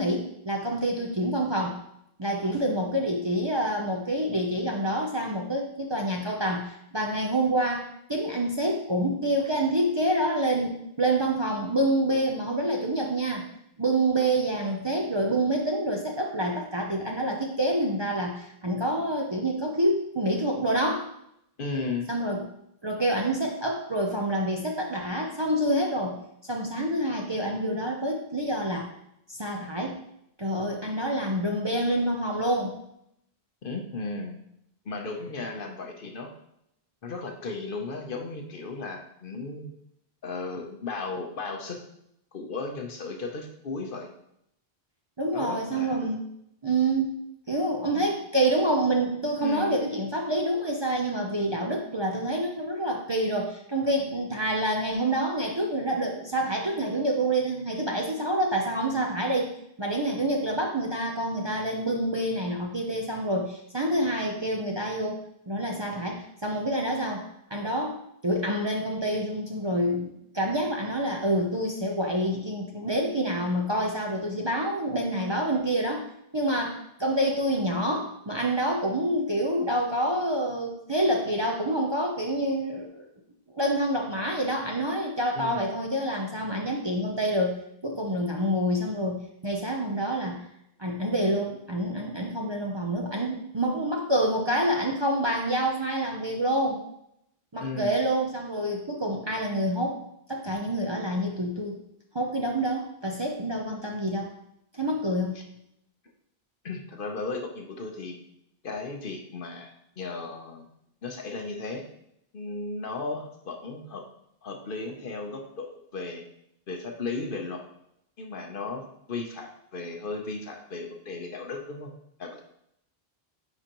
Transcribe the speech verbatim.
nghĩ là công ty tôi chuyển văn phòng, là chuyển từ một cái địa chỉ một cái địa chỉ gần đó sang một cái, cái tòa nhà cao tầng. Và ngày hôm qua chính anh sếp cũng kêu cái anh thiết kế đó lên lên văn phòng bưng bê, mà hôm đó là chủ nhật nha, bưng bê dàn xếp rồi bưng máy tính rồi set up lại tất cả. Thì anh đó là thiết kế, mình ra là anh có kiểu như có khiếu mỹ thuật đồ đó. Ừ. Xong rồi rồi kêu anh set up rồi phòng làm việc set up đã xong xuôi hết rồi. Xong sáng thứ hai kêu anh vô đó với lý do là sa thải. Trời ơi, anh đó làm rùm beng lên văn phòng luôn. Ừ. Ừ. Mà đúng nha, làm vậy thì nó nó rất là kỳ luôn á, giống như kiểu là uh, bào bào sức của nhân sự cho tới cuối vậy. Đúng nó rồi, xong là... rồi um, kiểu ông thấy kỳ đúng không? Mình tôi không ừ. nói về cái chuyện pháp lý đúng hay sai, nhưng mà vì đạo đức là tôi thấy nó rất là kỳ rồi. Trong khi thà là ngày hôm đó, ngày trước người ta được sa thải trước ngày chủ nhật luôn đi, ngày thứ bảy thứ sáu đó, tại sao không sa thải đi? Mà đến ngày chủ nhật là bắt người ta, con người ta lên bưng bê này nọ kia tê, xong rồi sáng thứ hai kêu người ta vô nói là sa thải. Xong rồi biết anh đó sao? Anh đó chửi ầm lên công ty, xong, xong rồi cảm giác là anh nói là ừ tôi sẽ quậy đến khi nào mà coi sao rồi tôi sẽ báo bên này báo bên kia đó. Nhưng mà công ty tôi nhỏ mà anh đó cũng kiểu đâu có thế lực gì đâu, cũng không có kiểu như đơn thân độc mã gì đó. Anh nói cho to vậy thôi chứ làm sao mà anh dám kiện công ty được. Cuối cùng là ngậm ngùi. Xong rồi ngày sáng hôm đó là anh ảnh về luôn, ảnh ảnh ảnh không lên văn phòng nữa. Ảnh mắc mắc cười một cái là ảnh không bàn giao file làm việc luôn, mặc ừ. kệ luôn. Xong rồi cuối cùng ai là người hốt? Tất cả những người ở lại như tụi tôi hốt cái đống đó, và sếp cũng đâu quan tâm gì đâu. Thấy mắc cười không? Thật ra với góc nhìn của tôi thì cái việc mà nhờ nó xảy ra như thế nó vẫn hợp hợp lý theo góc độ về về pháp lý, về luật, nhưng mà nó vi phạm về hơi vi phạm về vấn đề về đạo đức, đúng không?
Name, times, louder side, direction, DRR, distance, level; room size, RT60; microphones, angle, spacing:
voice 1, 0.0-1.8 2.2-13.5 13.8-21.1 22.1-22.4 22.8-26.2 26.4-28.9 29.3-30.0 30.4-32.8 45.2-46.2 46.6-47.1 47.5-59.5 59.8-76.1 76.3-83.1 83.5-87.6 87.8-90.4 90.8-96.8 97.5-100.0 100.3-101.8 102.1-104.3 104.7-105.4, right 1 dB, 30° right, -1 dB, 0.6 m, -27 dB
voice 2, 21.6-22.1 33.6-34.4 34.8-36.3 37.0-39.7 40.2-41.8 42.3-44.1 45.3-46.2 47.9-48.1 49.4-49.7 85.3-85.7 97.6-98.0 106.6-108.2 108.6-110.7 111.0-111.8 112.3-114.0 114.4-115.7 115.9-116.2 116.7-117.6 118.2-121.9 122.2-122.4, left 3 dB, 60° left, 3 dB, 1.0 m, -35 dB
9.7 x 3.9 x 3.0 m, 0.78 s
omnidirectional pair, 1.1 m